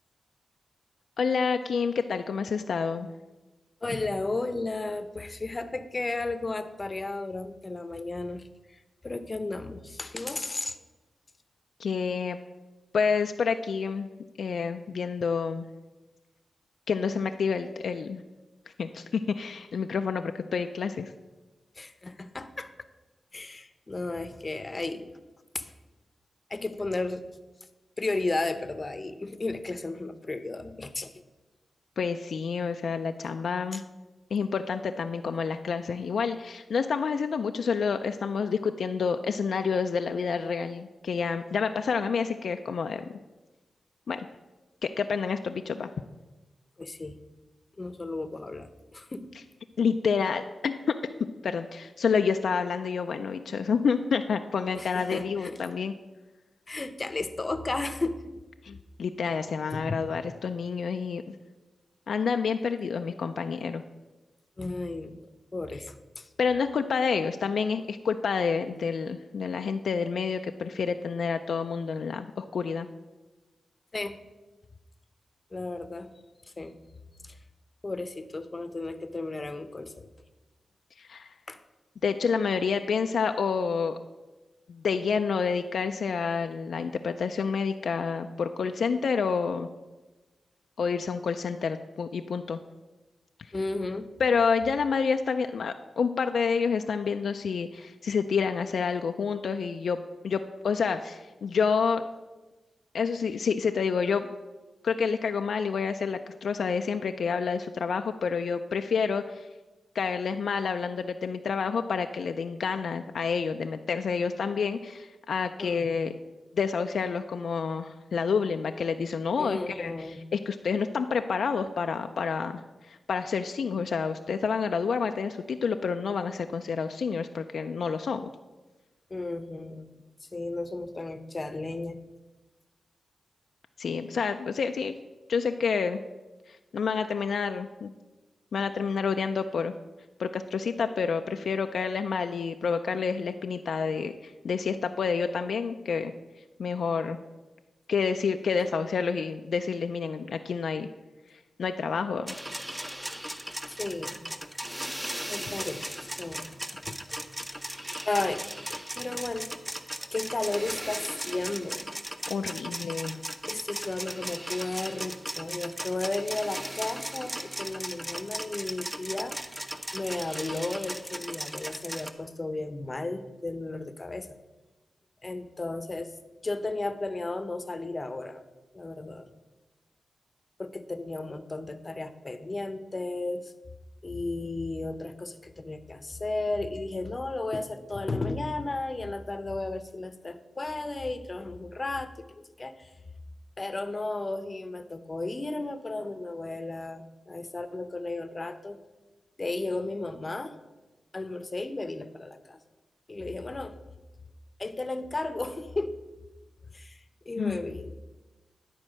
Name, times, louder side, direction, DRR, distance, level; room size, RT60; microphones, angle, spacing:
voice 1, 1.2-3.1 11.8-12.4 12.9-14.1 14.4-15.7 16.9-18.2 18.8-21.1 32.0-33.8 34.3-43.0 44.1-44.3 44.8-45.9 49.8-50.7 51.4-55.9 58.6-61.2 62.1-63.8 66.4-72.9 81.0-81.3 82.0-84.0 84.7-89.7 90.8-92.6 94.2-100.0 100.2-102.1 102.9-104.3 104.8-109.5 110.0-116.1 116.5-119.9 120.3-122.5 122.9-128.3 133.8-135.0 135.3-136.0 136.5-137.9 138.5-139.7 140.2-146.1 146.6-147.2 147.9-150.9 151.6-152.4 162.3-163.2 207.4-207.6, left 5 dB, 80° left, 7 dB, 0.3 m, -28 dB
voice 2, 3.8-10.8 21.8-22.7 23.3-25.1 25.5-25.6 26.5-27.2 28.0-31.1 33.7-33.8 46.8-47.2 47.8-49.3 54.7-55.6 56.7-58.4 59.7-59.9 64.6-65.2 65.5-66.3 73.9-74.2 75.5-76.1 76.4-76.8 77.2-77.4 77.8-80.1 81.5-81.6 93.5-94.1 115.6-116.1 119.4-120.2 129.1-129.9 130.2-132.0 153.7-154.2 155.3-155.9 156.2-157.0 158.0-158.4 158.7-159.5 160.1-161.8 163.5-169.4 169.9-174.4 175.2-176.1 176.4-178.4 178.7-179.3 180.6-183.5 184.0-192.9 193.6-198.8 199.4-200.6 201.1-202.6 203.1-203.8 204.6-206.0 206.7-207.0 207.3-207.9, left 2 dB, 35° left, 11 dB, 0.7 m, -34 dB
sound 1, 152.3-172.1, equal, 10° right, 0.6 m, -37 dB
10.5 x 4.3 x 6.2 m, 1.2 s
cardioid pair, 55°, 0 cm